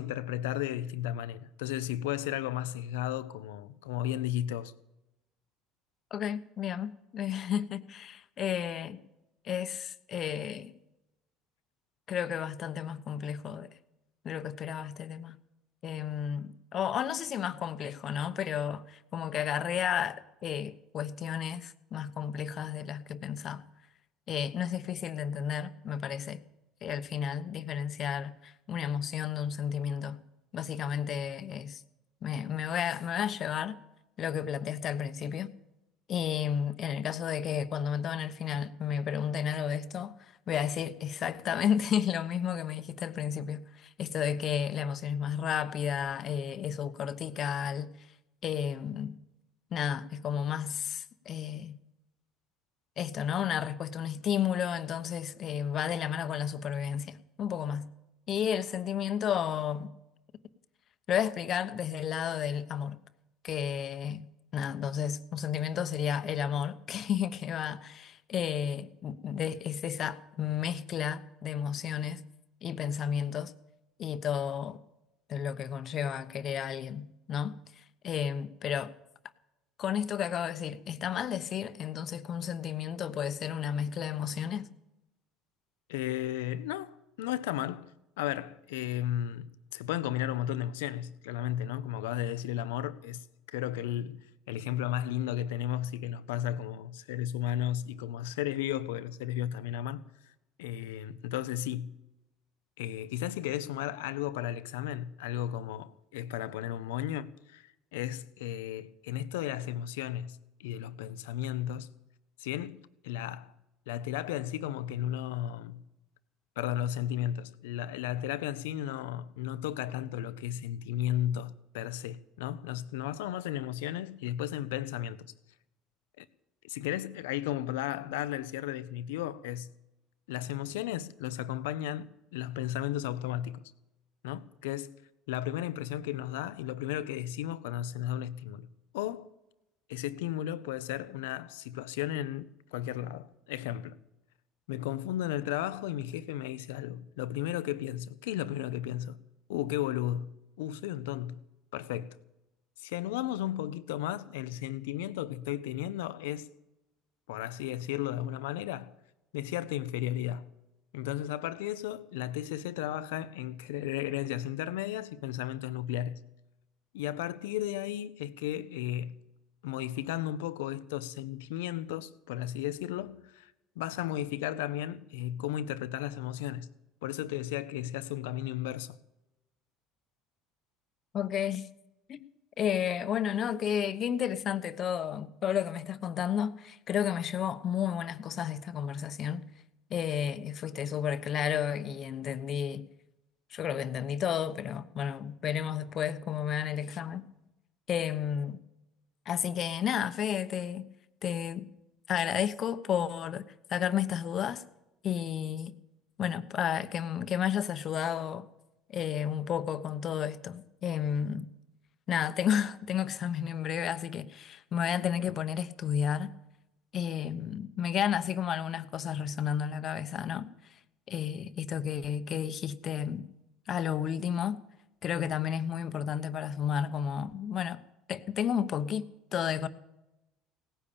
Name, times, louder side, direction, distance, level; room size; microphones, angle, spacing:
voice 1, 0.0-4.7 85.9-87.9 88.2-100.0 100.6-102.0 102.8-111.9 112.4-113.5 113.9-115.8 116.6-125.3 126.2-126.3 126.6-129.7 130.3-133.7 134.2-134.9 135.3-139.3 139.9-144.0 144.7-149.2 149.5-151.5 151.7-152.2 152.8-156.5 157.3-158.9 159.3-160.5 160.9-166.2 166.9-169.2 169.6-176.7 177.0-179.0, left 12 dB, 90° left, 0.6 m, -34 dB
voice 2, 6.1-9.0 9.4-10.7 12.1-13.7 14.2-15.4 15.8-23.6 24.3-26.4 26.8-30.2 30.5-31.8 32.2-33.8 34.2-35.6 36.1-40.2 40.5-48.0 48.4-49.2 49.7-51.8 53.0-57.9 58.3-59.9 61.1-63.0 63.4-64.3 64.5-72.2 72.6-73.5 74.0-74.8 75.3-78.9 79.8-84.7 181.1-181.7 182.1-182.2 182.6-189.4 189.9-192.9 193.5-197.3 197.9-198.6 199.3-200.9 201.2-201.7 202.1-204.6 205.0-205.7 206.2-208.5 208.9-211.5 212.1-216.4 216.9-220.5 221.1-223.3 223.7-224.6 225.0-227.8 228.1-229.7, left 9 dB, 50° left, 0.9 m, -32 dB
17.5 x 10.0 x 7.0 m
supercardioid pair, 85°, 0 cm